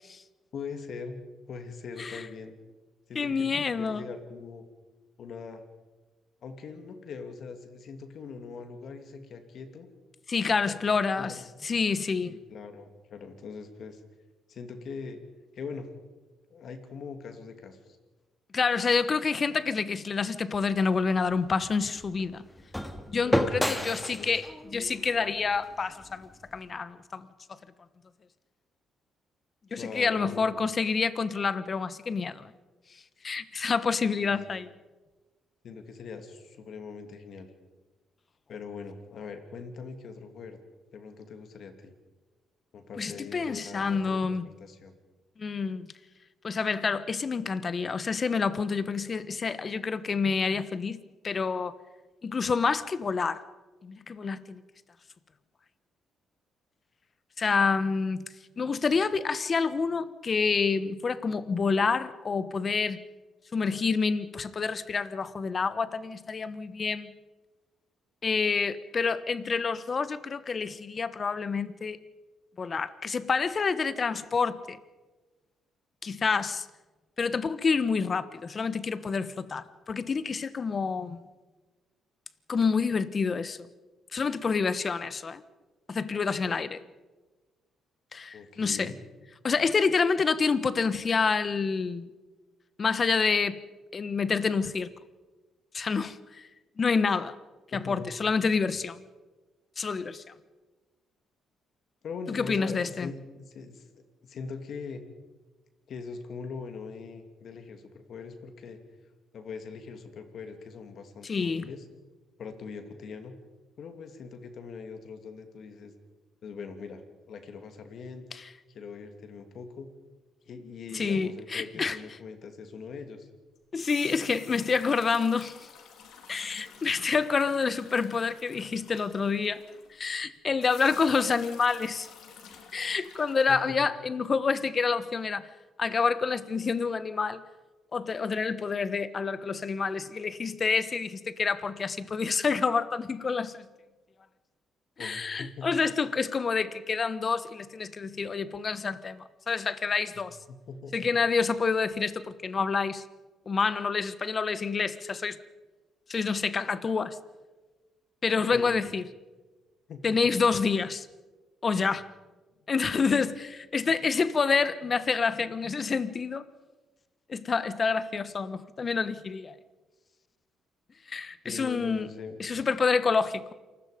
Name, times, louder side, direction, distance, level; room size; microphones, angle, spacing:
voice 1, 0.5-1.2 1.5-2.6 3.1-4.6 5.2-5.6 6.4-9.9 10.5-10.8 11.2-11.5 12.2-14.0 14.5-15.2 15.5-15.9 16.5-18.0 23.2-24.3 29.8-30.6 34.0-34.3 35.6-37.5 38.5-40.6 40.9-41.9 42.7-44.9 88.3-89.0 97.7-98.1 102.0-105.0 105.9-108.8 109.3-111.8 112.4-113.3 113.8-115.9 116.4-118.2 118.7-119.9 120.5-123.3 133.5-133.9 145.0-145.8 150.2-151.1 158.5-158.8 159.9-160.2 171.4-172.4, left 5 dB, 65° left, 2.8 m, -42 dB
voice 2, 3.1-4.0 10.3-11.4 11.6-12.3 18.5-22.4 23.1-27.6 29.7-32.5 33.2-34.7 43.0-44.5 45.4-45.9 46.4-51.0 51.2-51.7 52.2-53.4 53.8-54.6 57.4-58.2 58.6-63.0 63.5-67.1 68.2-72.0 72.6-74.8 76.0-76.7 77.2-81.2 82.5-83.7 84.1-85.4 85.9-86.8 88.1-88.9 89.4-92.1 92.8-93.6 93.9-94.9 95.7-96.5 96.8-97.4 97.7-99.0 99.8-100.2 102.3-103.1 111.2-111.7 118.3-118.4 120.9-122.0 123.7-125.5 126.3-129.6 129.9-132.1 132.7-135.5 135.8-137.4 137.9-143.7 145.0-150.4 150.9-153.0 153.5-155.4 156.1-157.2 158.2-159.0 160.0-161.1 161.6-162.1 162.7-166.5 167.3-169.6 171.1-172.1 172.4-173.5, left 5 dB, 40° left, 1.2 m, -28 dB
sound 1, 20.5-26.7, left 1 dB, 10° left, 2.1 m, -33 dB
sound 2, 123.6-130.3 130.6-133.6, left 7 dB, 80° left, 3.3 m, -50 dB
28.0 x 20.0 x 5.2 m
cardioid pair, 90°, 0 cm